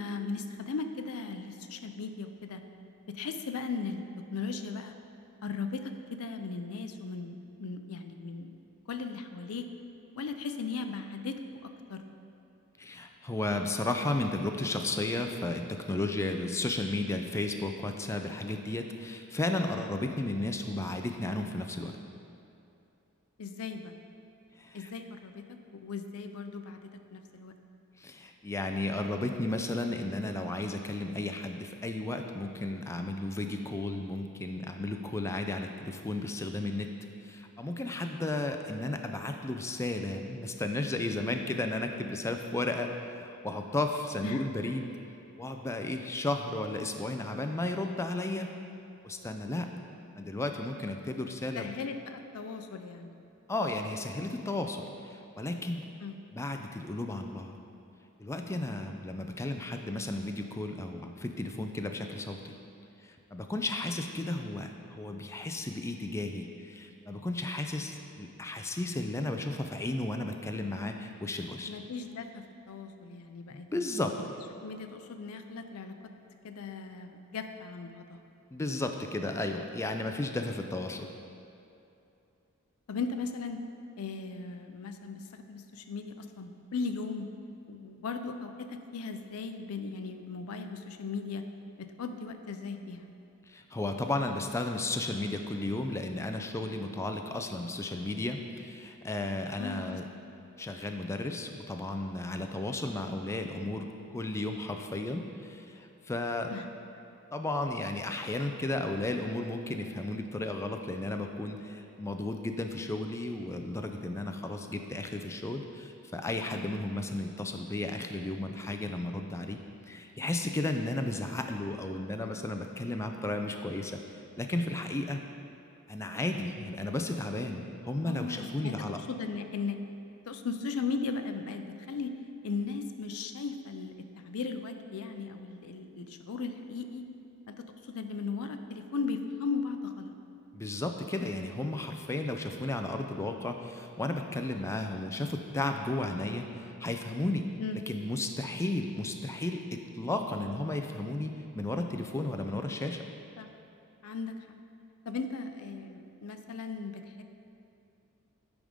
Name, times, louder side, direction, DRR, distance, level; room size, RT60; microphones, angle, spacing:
voice 1, 0.0-2.6 3.1-4.0 4.3-4.9 5.4-8.5 8.9-9.6 10.2-12.0 23.4-23.9 24.7-27.5 44.2-44.4 51.5-53.2 56.0-56.2 71.6-73.8 74.2-74.3 74.6-75.9 76.4-78.2 82.9-83.6 84.0-87.3 87.7-91.4 91.8-93.1 99.6-100.0 106.5-106.6 128.0-129.8 130.3-132.1 132.4-137.1 137.5-140.1 147.6-147.8 153.4-153.5 154.0-154.3 155.1-157.2, left 4 dB, 75° left, 8 dB, 0.5 m, -37 dB
voice 2, 12.8-21.9 24.6-24.9 28.0-36.9 37.2-44.9 45.4-48.5 49.0-49.7 50.2-51.7 53.5-55.8 56.3-57.6 58.2-62.6 63.0-71.7 73.5-74.2 78.5-81.1 93.5-100.0 100.6-106.5 107.3-119.6 119.9-124.0 124.4-125.2 125.9-129.0 140.5-147.5 147.9-153.0, left 2 dB, 15° left, 5 dB, 0.4 m, -34 dB
8.9 x 3.6 x 5.0 m, 2.8 s
head